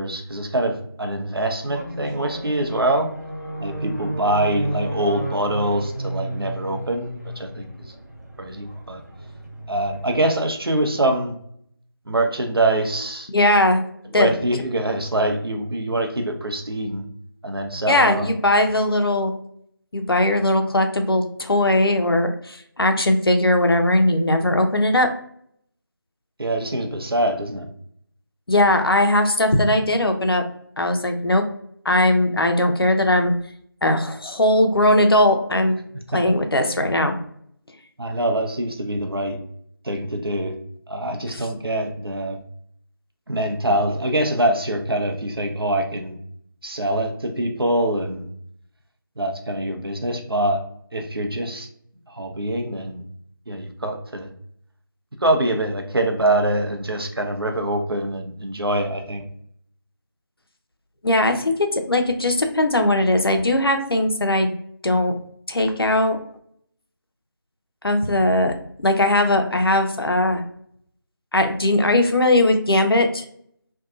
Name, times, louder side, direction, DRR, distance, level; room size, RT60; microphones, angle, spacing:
voice 1, 0.0-3.1 3.6-7.1 7.4-7.7 8.4-9.0 9.7-11.3 12.1-13.3 14.1-17.0 17.4-18.3 26.4-27.6 36.1-36.2 38.0-39.4 39.8-40.5 40.9-42.4 43.3-46.2 46.6-48.3 49.2-50.6 50.9-51.7 52.1-53.0 53.5-54.3 55.2-59.2, right 1 dB, 85° right, 4 dB, 0.6 m, -24 dB
sound 1, 1.6-10.3, right 1 dB, 45° right, 0.7 m, -33 dB
voice 2, 13.3-13.8 14.1-14.3 17.9-19.3 19.9-25.1 28.5-30.4 30.8-31.4 31.8-33.3 33.8-35.7 36.1-37.1 61.0-64.5 64.8-65.1 65.5-66.2 67.8-68.5 68.8-70.4 71.3-73.2, left 1 dB, 85° left, 5 dB, 0.5 m, -19 dB
2.6 x 2.2 x 2.5 m, 0.67 s
figure-of-eight pair, 165°, 12 cm